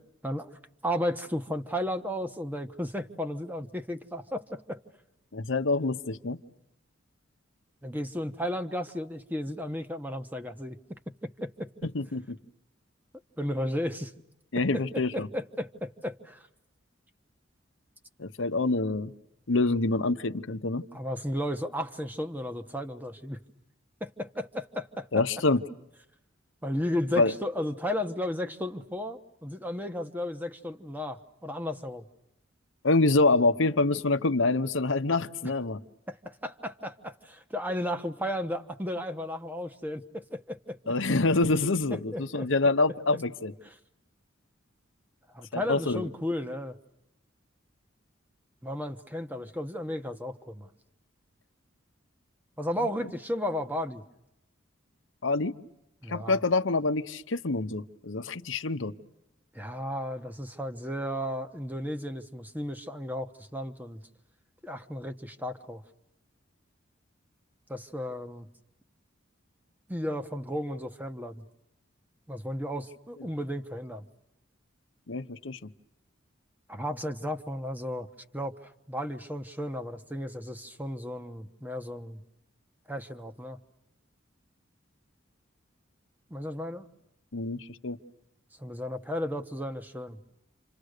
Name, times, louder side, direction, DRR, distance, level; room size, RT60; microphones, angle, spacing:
voice 1, 0.8-4.8 7.8-10.8 11.4-11.7 13.4-14.1 14.5-16.4 20.9-23.4 24.0-25.2 26.6-32.0 36.1-40.8 41.9-42.5 45.3-46.7 48.6-50.7 52.6-54.0 56.0-56.4 59.5-64.0 64.6-65.8 67.7-68.5 69.9-71.4 72.3-74.0 76.7-78.1 78.3-82.2 82.9-83.6 86.3-86.9 88.6-90.2, left 1 dB, 10° right, 7 dB, 1.1 m, -34 dB
voice 2, 5.3-6.4 11.8-12.4 14.5-15.3 18.2-19.1 19.5-20.9 25.1-25.6 27.2-27.3 32.8-35.8 40.9-43.5 45.5-46.0 55.2-55.5 56.1-58.9 75.1-75.7 87.3-88.0, left 3 dB, 70° left, 9 dB, 0.9 m, -26 dB
29.5 x 27.5 x 6.6 m, 0.87 s
head